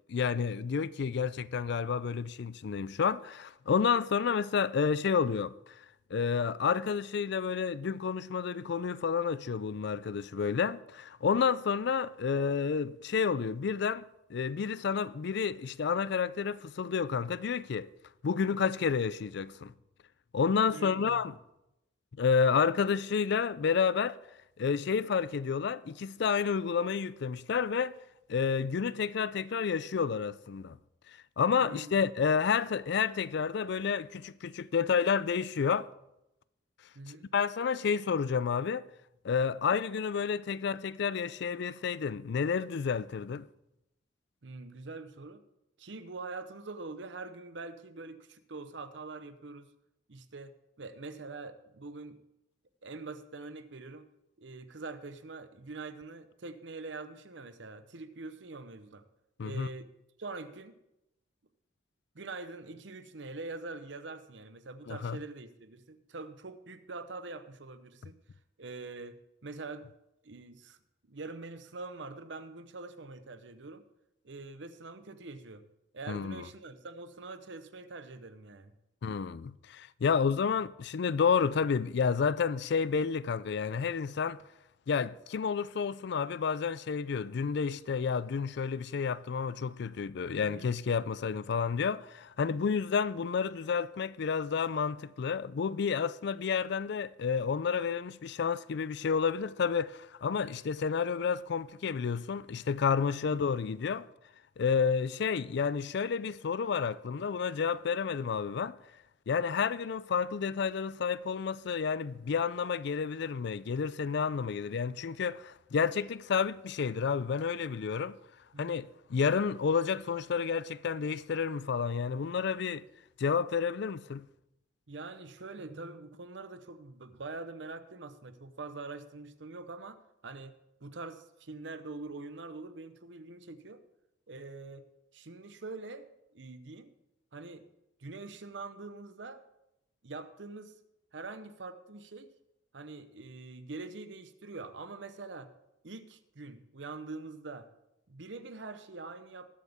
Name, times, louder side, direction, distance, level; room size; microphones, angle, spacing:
voice 1, 0.1-5.5 6.1-17.9 18.2-19.7 20.3-21.3 22.2-24.2 24.6-27.9 28.3-30.8 31.4-35.9 37.3-38.9 39.2-43.5 59.4-59.7 64.9-65.2 76.1-76.4 79.0-84.4 84.9-104.1 104.6-108.8 109.3-118.2 118.6-122.8 123.2-124.3, left 6 dB, 65° left, 0.4 m, -30 dB
voice 2, 20.7-21.4 31.6-31.9 36.9-37.3 44.4-45.4 45.8-49.7 50.1-52.2 52.8-54.1 54.4-59.0 59.4-59.9 60.2-60.8 62.1-68.2 68.6-69.9 70.2-70.8 71.1-73.8 74.2-75.6 75.9-78.7 90.3-90.7 103.1-103.4 118.5-118.9 124.9-130.5 130.8-133.8 134.3-134.9 135.1-136.9 137.3-137.7 138.0-139.4 140.0-140.7 141.1-142.3 142.7-145.5 145.8-147.7 148.1-149.5, right 3 dB, 70° right, 0.9 m, -44 dB
20.0 x 8.0 x 3.5 m
head